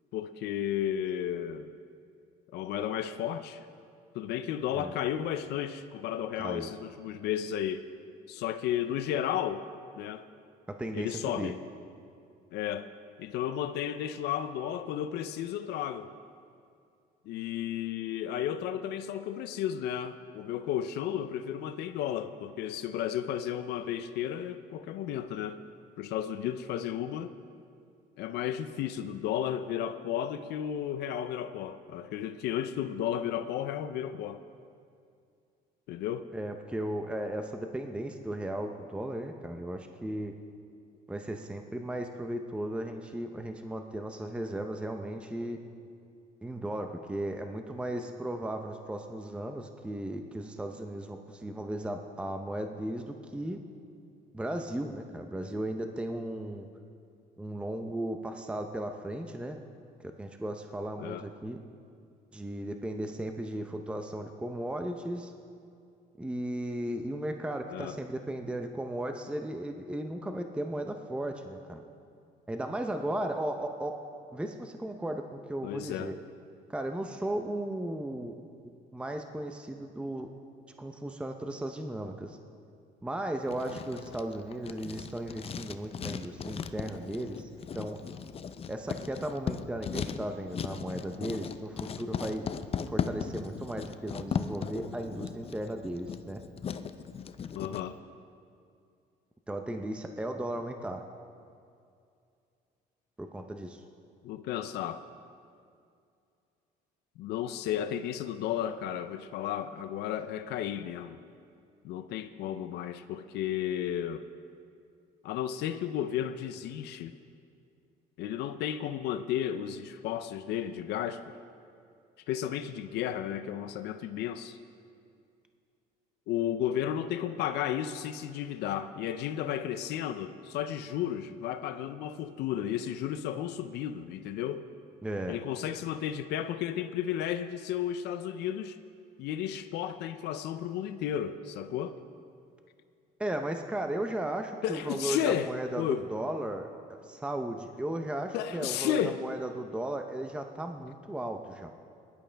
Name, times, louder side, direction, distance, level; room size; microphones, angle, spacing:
voice 1, 0.1-1.7 2.5-3.7 4.1-7.9 8.3-9.7 10.0-10.2 10.9-11.6 12.5-12.9 13.2-16.1 17.3-25.6 26.0-27.4 28.2-34.4 35.9-36.3 61.0-61.3 67.7-68.0 75.6-76.1 97.5-98.0 104.2-105.0 107.2-111.2 111.8-114.2 115.2-117.1 118.2-121.3 122.3-124.6 126.3-134.7 135.3-138.8 139.2-142.0 144.6-146.0 148.3-149.2, left 10 dB, 80° left, 0.5 m, -33 dB
voice 2, 6.4-6.7 10.7-11.5 36.3-40.3 41.1-45.6 46.4-53.6 54.3-56.7 57.4-59.6 60.2-61.6 62.3-65.3 66.2-71.8 72.5-74.0 74.3-76.2 76.7-78.4 78.9-80.3 80.8-82.4 83.0-87.5 87.7-88.0 88.7-92.5 92.9-96.4 99.5-101.0 103.2-103.8 135.0-135.4 143.2-146.7 147.0-151.7, right 1 dB, 5° right, 0.7 m, -36 dB
Writing, 83.5-97.8, left 7 dB, 35° left, 0.5 m, -37 dB
19.5 x 11.0 x 3.4 m
cardioid pair, 110°, 17 cm